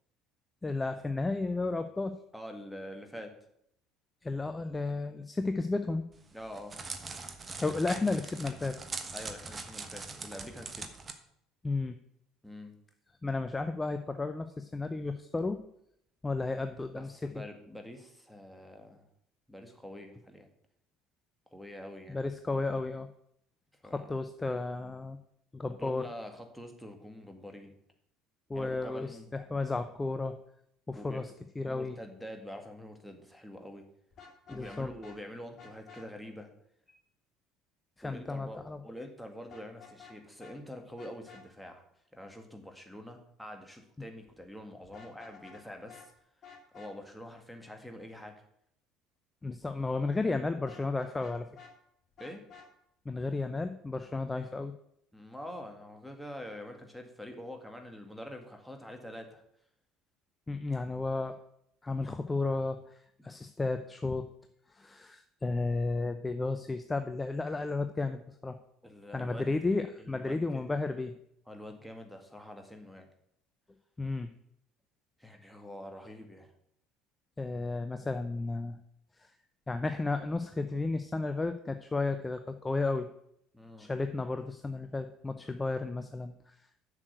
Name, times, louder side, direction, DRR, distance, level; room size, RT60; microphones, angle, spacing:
voice 1, 0.6-2.2 4.2-6.1 7.6-8.7 11.6-12.0 13.2-15.6 16.2-17.1 22.1-23.1 23.9-25.2 25.5-26.1 28.5-30.4 30.9-31.3 31.6-32.0 34.5-34.9 38.0-38.8 49.4-51.5 53.1-54.7 60.5-61.4 61.8-62.8 63.2-64.3 64.7-68.6 69.1-71.1 74.0-74.3 77.4-78.8 79.2-79.3 79.7-83.1 83.8-86.5, left 3 dB, 20° left, 9 dB, 0.6 m, -33 dB
voice 2, 2.3-3.3 6.3-6.7 9.1-10.9 12.4-12.7 16.9-19.1 19.5-20.5 21.5-22.2 23.8-24.1 25.8-27.7 28.5-29.3 30.9-31.2 31.6-33.9 34.5-36.5 38.0-41.9 42.1-46.1 46.7-48.4 52.2-52.5 55.1-59.4 63.2-63.3 68.8-69.4 70.0-70.7 71.5-73.1 75.2-76.5 83.5-83.9, equal, ahead, 3 dB, 2.0 m, -46 dB
Crackle, 6.1-11.1, right 4 dB, 30° right, 1.3 m, -42 dB
Vehicle horn car horn honking, 34.1-35.2 35.6-36.0 39.5-40.1 40.4-40.5 41.0-41.4 44.8-45.6 45.9-46.1 46.4-46.9 50.7-51.7 52.2-52.7, left 6 dB, 40° left, 2.6 m, -51 dB
7.3 x 6.5 x 7.9 m, 0.74 s
figure-of-eight pair, 60°, 0 cm